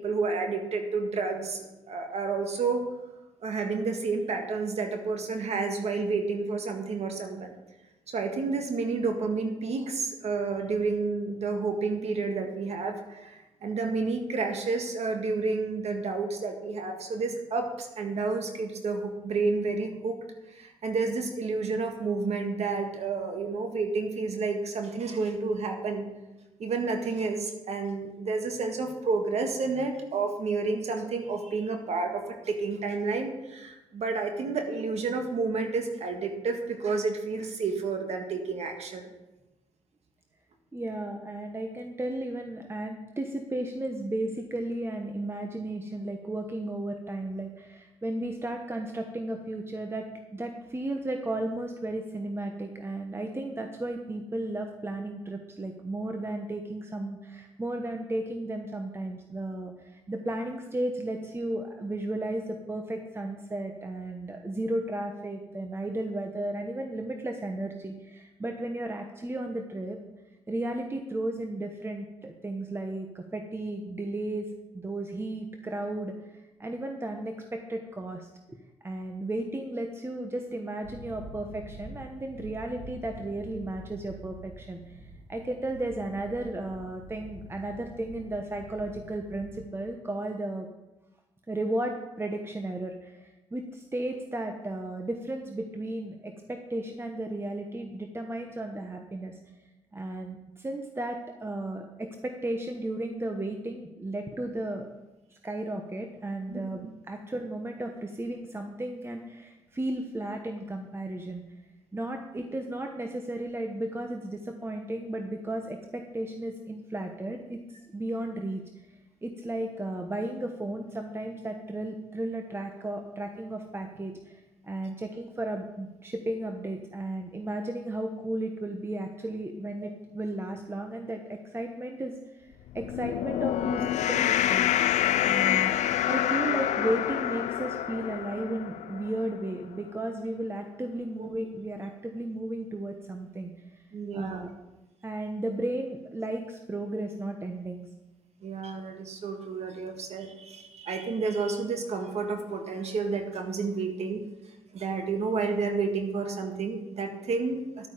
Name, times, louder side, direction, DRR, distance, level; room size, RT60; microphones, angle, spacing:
voice 1, 0.0-2.8 3.4-7.5 8.1-20.2 20.5-26.1 26.6-39.1 106.5-106.9 129.8-129.9 141.2-141.3 143.9-144.4 148.4-154.2 154.7-157.9, right 4 dB, 60° right, 5 dB, 1.7 m, -30 dB
voice 2, 40.7-70.0 70.5-74.5 74.7-78.6 78.8-90.7 91.5-99.4 99.9-104.9 105.4-111.4 111.9-134.7 135.2-135.8 136.1-143.8 144.1-144.5 145.0-147.9, right 1 dB, 20° right, 4 dB, 1.1 m, -34 dB
sound 1, 80.8-89.6, right 2 dB, 85° right, 2.4 m, -47 dB
sound 2, 132.7-139.3, left 12 dB, 70° left, 0.4 m, -27 dB
11.0 x 9.0 x 5.0 m, 1.0 s
supercardioid pair, 60°, 12 cm